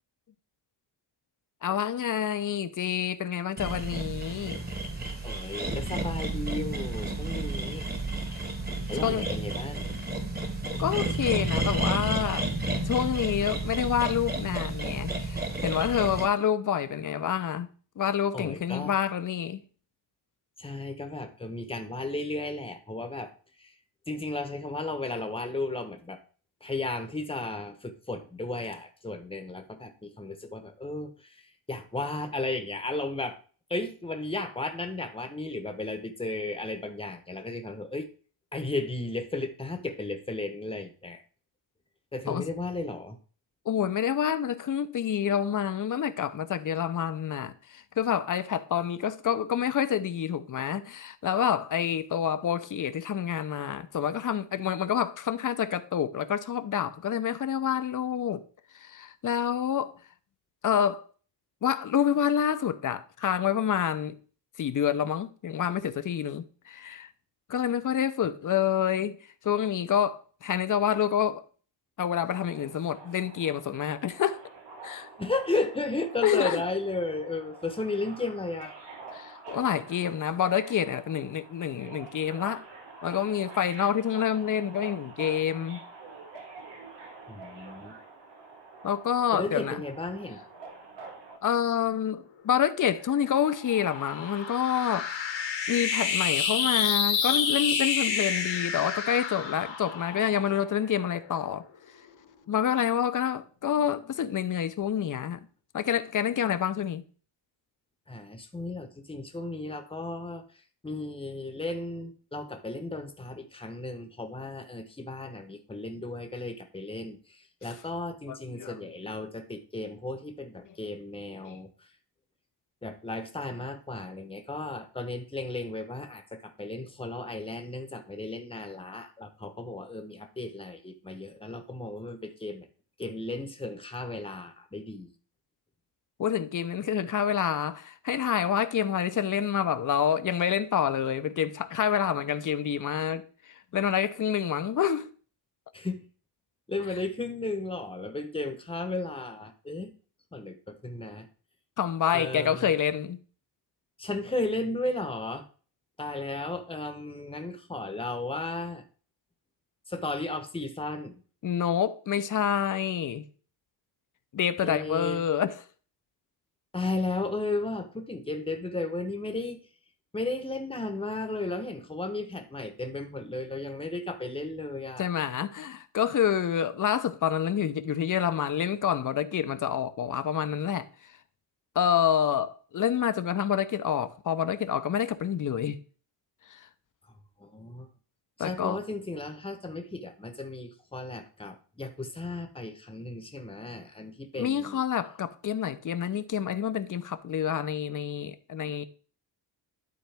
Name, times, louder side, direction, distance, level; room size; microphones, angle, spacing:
voice 1, 1.6-4.6 8.3-8.4 9.0-9.3 10.8-12.5 12.9-17.7 18.0-19.6 42.3-42.4 43.7-58.4 58.7-59.9 60.6-61.1 61.6-64.2 64.6-67.1 67.5-69.2 69.4-71.5 72.0-74.4 74.8-75.1 76.2-76.6 79.1-82.6 83.0-85.8 88.8-89.8 91.4-101.6 102.5-105.4 105.7-107.0 118.3-118.8 120.7-120.8 121.4-121.6 136.2-145.1 151.8-153.2 161.4-163.2 164.3-165.6 175.0-181.1 181.8-185.8 186.5-186.7 188.4-188.8 194.3-198.8, left 9 dB, 45° left, 0.6 m, -28 dB
sound 1, 3.6-16.3, right 2 dB, 20° right, 1.3 m, -31 dB
voice 2, 5.2-7.9 8.9-9.9 18.3-18.9 20.6-23.3 23.6-23.7 24.1-26.2 26.6-33.4 33.7-38.1 38.5-41.2 42.1-43.2 75.2-78.7 87.3-88.0 89.3-90.4 108.1-110.4 110.8-121.9 122.8-132.7 133.0-135.1 145.7-146.0 146.7-149.9 150.3-151.3 152.1-152.7 154.0-155.4 156.0-158.8 159.9-161.2 164.6-165.2 166.7-169.6 170.1-175.1 187.4-187.9 188.4-194.8, left 2 dB, 10° left, 0.9 m, -34 dB
Subway metro underground, 72.4-91.4, right 4 dB, 70° right, 1.8 m, -47 dB
sound 2, 92.8-101.4, left 7 dB, 85° left, 1.7 m, -29 dB
11.5 x 4.3 x 3.4 m
wide cardioid pair, 130°, 44 cm